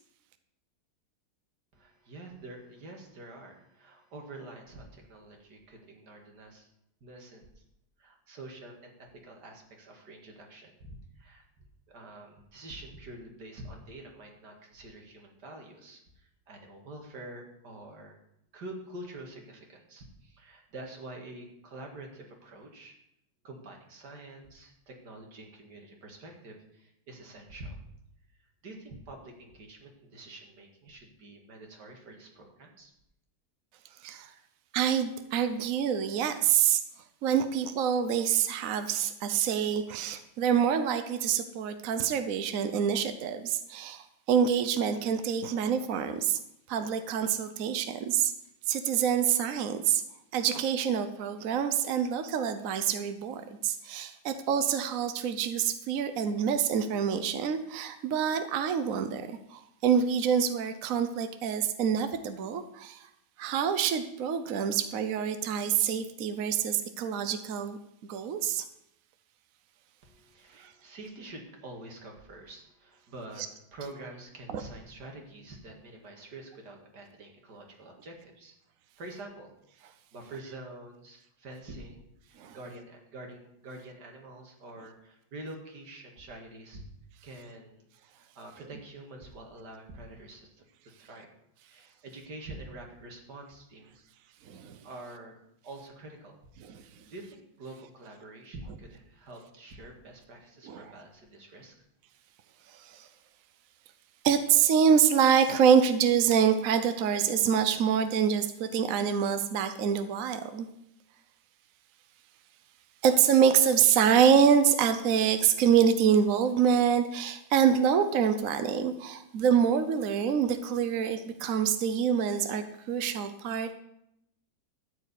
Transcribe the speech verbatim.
Yes, there yes there are. Over-reliance on technology could ignore the nes- nuisance, social and ethical aspects of range reduction. Um, decision purely based on data might not consider human values, animal welfare, or cu- cultural significance. That's why a collaborative approach, combining science, technology, and community perspective, is essential. Do you think public engagement in decision making should be mandatory for these programs? I'd argue yes. When people they have s- a say, they're more likely to support conservation initiatives. Engagement can take many forms: public consultations, citizen science, educational programs, and local advisory boards. It also helps reduce fear and misinformation, but I wonder, in regions where conflict is inevitable, how should programs prioritize safety versus ecological goals? Safety should always come first, but programs can design strategies that minimize risk without abandoning ecological objectives. For example, buffer zones, fencing, guardian guarding guardian animals, or relocation strategies can uh, protect humans while allowing predators to, th- to thrive. Education and rapid response teams are also critical. Do you think global collaboration could help share best practices for balancing this risk? It seems like reintroducing predators is much more than just putting animals back in the wild. It's a mix of science, ethics, community involvement, and long term planning. The more we learn, the clearer it becomes the humans are crucial part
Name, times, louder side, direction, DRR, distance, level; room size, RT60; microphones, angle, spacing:
voice 1, 1.7-6.7 7.0-7.6 8.0-11.4 11.9-18.2 18.5-23.0 23.4-27.8 28.3-32.9 70.0-73.4 73.7-78.5 79.0-86.8 87.2-91.3 91.6-94.0 94.8-95.4 95.6-96.4 96.8-101.7, right 2 dB, 90° right, 1 dB, 2.5 m, -47 dB
voice 2, 34.0-34.3 34.7-36.8 37.2-46.4 46.7-48.3 48.7-50.0 50.3-63.1 63.4-67.8 68.1-68.7 70.6-70.7 74.5-74.6 82.4-82.6 94.4-94.8 96.6-97.0 100.6-100.9 102.7-103.1 104.2-110.7 113.0-123.7, right 8 dB, 60° right, 9 dB, 1.1 m, -26 dB
13.0 x 4.9 x 8.4 m, 0.80 s
omnidirectional pair, 1.7 m